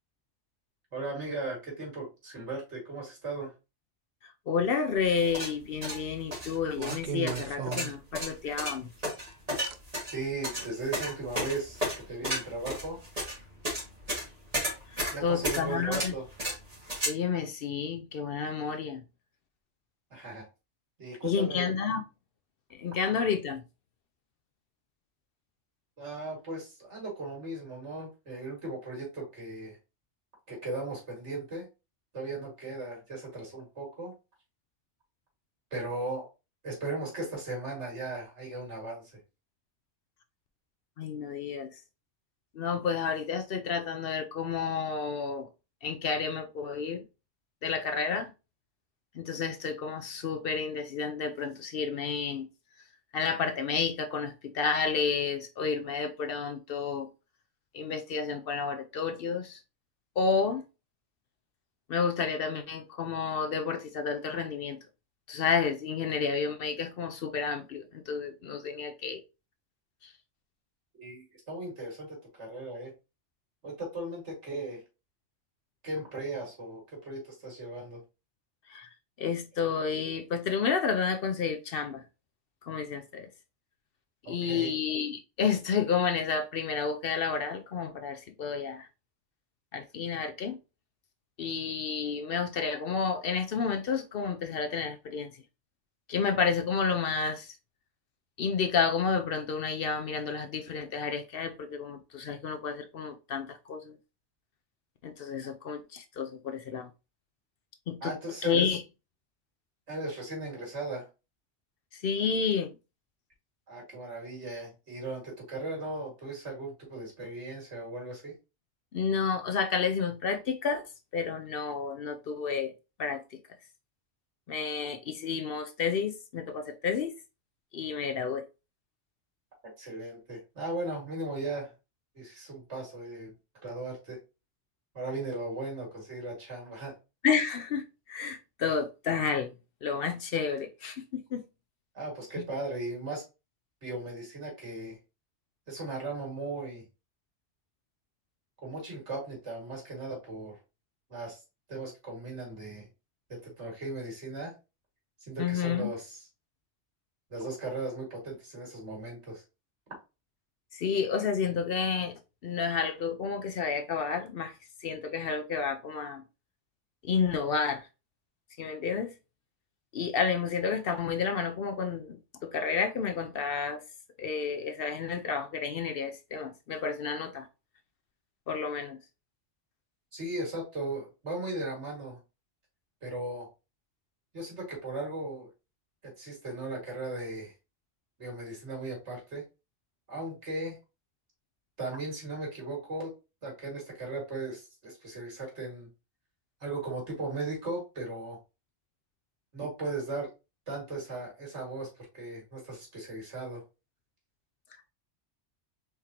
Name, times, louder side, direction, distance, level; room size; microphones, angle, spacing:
voice 1, 0.9-3.5 10.1-13.0 15.1-16.2 20.1-20.5 21.0-21.6 26.0-29.8 30.5-31.7 32.1-34.1 35.7-36.3 36.6-39.0 71.0-72.9 73.6-74.8 75.8-78.0 84.2-84.7 108.0-108.7 109.9-111.1 113.7-118.3 129.8-131.7 132.1-133.3 133.6-134.2 134.9-136.9 141.9-143.2 143.8-145.0 145.7-146.8 148.6-150.6 151.1-151.4 151.7-152.9 153.3-154.5 155.2-156.2 157.3-159.4 180.1-182.2 183.0-183.5 184.3-185.5 186.0-187.5 188.2-189.4 190.1-190.8 191.8-193.1 193.4-195.9 196.6-198.4 199.5-200.3 200.7-203.6, right 2 dB, 80° right, 2.5 m, -37 dB
voice 2, 4.2-8.9 14.9-16.1 17.1-19.0 21.2-22.0 22.7-23.6 41.0-41.7 42.5-45.5 45.8-47.0 47.6-48.3 49.1-52.5 53.1-57.1 57.7-59.6 60.2-60.6 61.9-64.8 65.3-69.2 70.0-70.1 78.7-78.9 79.2-82.0 82.6-83.3 84.3-88.9 89.7-90.6 91.4-95.3 96.1-97.6 98.4-104.0 105.0-106.9 107.9-108.1 108.4-108.8 111.9-112.7 118.9-120.8 121.1-122.7 123.0-123.4 124.5-127.1 127.7-128.4 137.2-139.5 139.8-141.4 142.4-142.5 155.4-155.9 160.7-164.5 164.8-166.2 167.0-167.9 168.6-169.1 169.9-173.8 174.2-177.5 178.5-179.0, left 6 dB, 60° left, 0.7 m, -30 dB
Locking my phone, 4.9-5.4 6.7-8.5 9.6-9.7 10.6-10.8, right 8 dB, 55° right, 0.5 m, -37 dB
sound 1, 5.2-17.1, equal, 30° right, 2.1 m, -34 dB
4.6 x 3.6 x 2.9 m
omnidirectional pair, 1.2 m